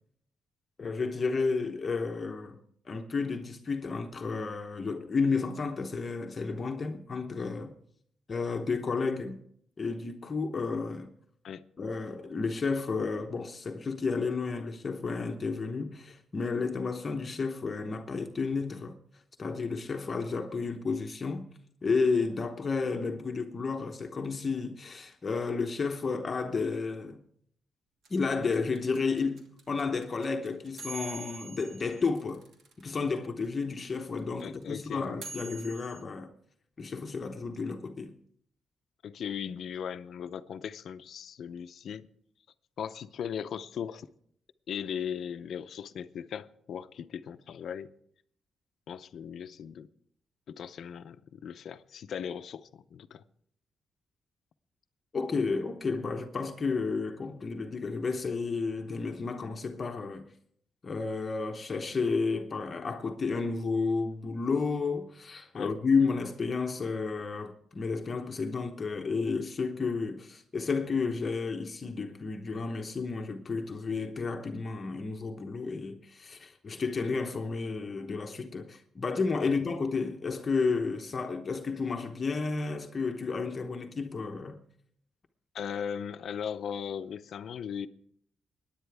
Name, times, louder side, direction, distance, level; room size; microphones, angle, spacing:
voice 1, 0.8-2.6 2.8-7.7 8.3-9.4 9.8-11.1 11.8-19.0 19.4-21.5 21.8-27.2 28.1-29.4 29.7-32.4 32.8-36.3 36.8-38.1 55.1-60.2 60.8-84.6, left 4 dB, 30° left, 0.9 m, -32 dB
sound 1, 28.0-33.2 33.4-33.5 33.7-36.0, right 3 dB, 80° right, 2.5 m, -44 dB
voice 2, 34.4-35.3 39.0-42.1 42.8-44.1 44.7-47.9 48.9-49.9 50.5-53.2 65.5-65.7 79.4-79.8 85.5-87.9, left 8 dB, 60° left, 0.6 m, -38 dB
23.0 x 10.5 x 3.4 m
wide cardioid pair, 155°, 0 cm